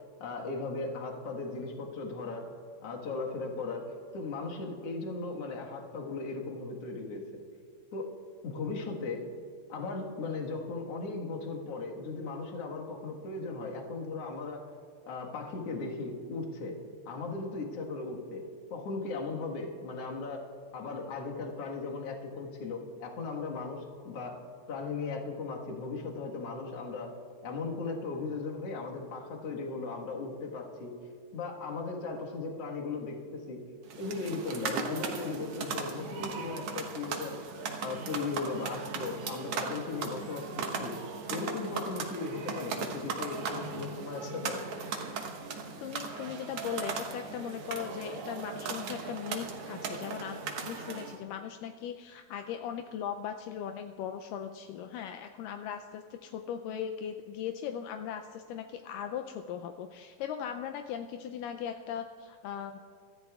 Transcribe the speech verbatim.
আহ, এইভাবে হাত পা দিয়ে জিনিসপত্র ধরা, আহ, চলাফেরা করা। তো মানুষের এই জন্য মানে হাত পা গুলো এরকম ভাবে তৈরি হয়েছে। তো ভবিষ্যতে আবার মানে যখন অনেক বছর পরে যদি মানুষের আবার কখনো প্রয়োজন হয়, এখন ধরো আমরা আহ, পাখিকে দেখি উড়ছে, আমাদেরও তো ইচ্ছা করে উঠতে। কখনো কি এমন হবে মানে আমরা আবার আগেকার প্রাণী যেমন একরকম ছিল, এখন আমরা মানুষ বা প্রাণী নিয়ে একরকম আছি, ভবিষ্যতে হয়তো মানুষ আমরা এমন কোন একটা অভিযোজন হয়ে আমাদের পাখা তৈরি হলো, আমরা উঠতে পারছি, বা আমাদের চারপাশে যে প্রাণীগুলো দেখতেছি এগুলো এরকম না, এমন পরিবর্তন হলো, নতুন কোনো একটা future, আহ, তৈরি হলো বা আসলো, আমরা তাদেরকে নিয়ে বসবাস করছি, এরকম কোনো কি হতে পারে পৃথিবীতে, এরকম কোনো সময় আসতে পারে? তুমি তুমি যেটা বললে এটা তো একটা মনে করো যে এটা মানুষের মধ্যে একটা মিথ আছে। যেমন আমি শুনেছি যে মানুষ নাকি আগে অনেক লম্বা ছিল, অনেক বড় সড়ো ছিল। হ্যাঁ, এখন আমরা আস্তে আস্তে ছোট হয়ে গে- গিয়েছি এবং আমরা আস্তে আস্তে নাকি আরো ছোট হব। এবং আমরা নাকি, আমি কিছুদিন আগে একটা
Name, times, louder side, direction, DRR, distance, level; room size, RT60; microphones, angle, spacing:
voice 1, 0.2-2.4 2.8-3.8 4.1-7.2 7.9-8.1 8.4-9.2 9.7-14.6 15.1-16.8 17.1-18.4 18.7-20.4 20.7-24.4 24.7-27.1 27.4-30.9 31.3-33.6 34.0-37.4 37.8-41.0 41.3-44.6, left 3 dB, 55° left, -1 dB, 2.1 m, -37 dB
sound 1, 33.8-51.2, right 5 dB, 80° right, 1.3 m, -38 dB
voice 2, 45.8-62.8, left 8 dB, 85° left, 6 dB, 1.9 m, -39 dB
25.0 x 13.5 x 2.4 m, 2.2 s
omnidirectional pair, 4.3 m